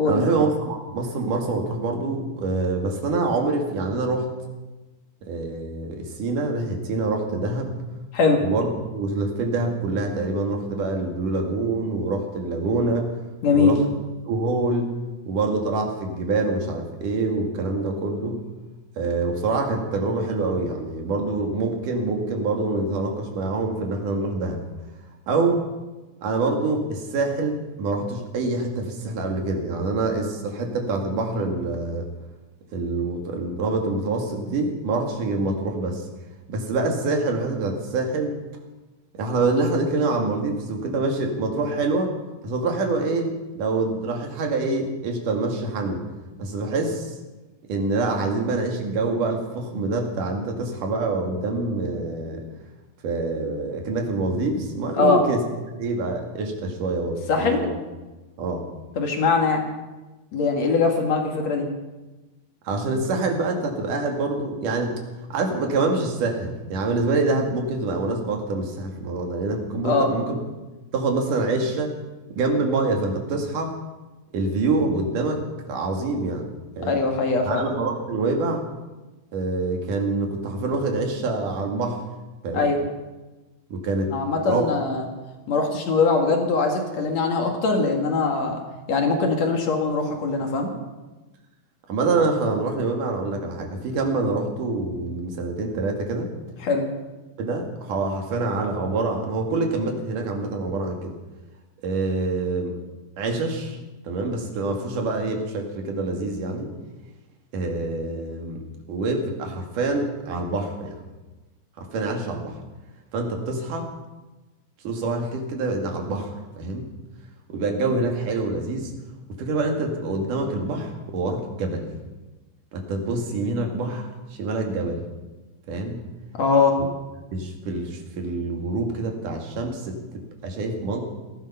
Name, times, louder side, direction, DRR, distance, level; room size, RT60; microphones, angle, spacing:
voice 1, 0.1-4.3 5.3-7.7 8.4-13.1 13.5-13.8 14.3-14.9 15.3-18.4 19.0-24.6 25.3-25.6 26.2-32.1 32.7-36.1 36.5-38.4 39.2-42.2 42.4-43.3 43.6-46.0 46.4-47.2 47.7-52.4 53.0-55.4 55.8-57.8 58.4-58.7 62.7-65.0 65.3-70.4 70.9-71.9 72.3-73.7 74.3-76.5 76.8-77.0 77.5-78.6 79.3-82.0 82.4-82.6 83.7-84.1 84.4-84.7 91.9-96.3 97.4-101.1 101.8-102.7 103.2-106.7 107.5-108.6 108.9-111.0 111.8-112.6 113.1-113.9 114.8-116.3 116.6-116.9 117.5-118.9 119.4-121.9 122.7-124.1 124.4-125.1 125.7-126.0 127.3-130.0 130.4-131.0, right 3 dB, 75° right, 2 dB, 3.7 m, -26 dB
voice 2, 13.4-13.7 54.9-55.2 57.3-57.6 59.0-59.6 60.3-61.7 69.8-70.1 76.8-77.7 82.5-82.8 84.1-85.1 85.5-88.6 88.9-90.7 96.6-96.8 126.3-126.8, left 4 dB, 55° left, 2 dB, 3.0 m, -21 dB
18.5 x 14.0 x 5.7 m, 1.2 s
omnidirectional pair, 3.7 m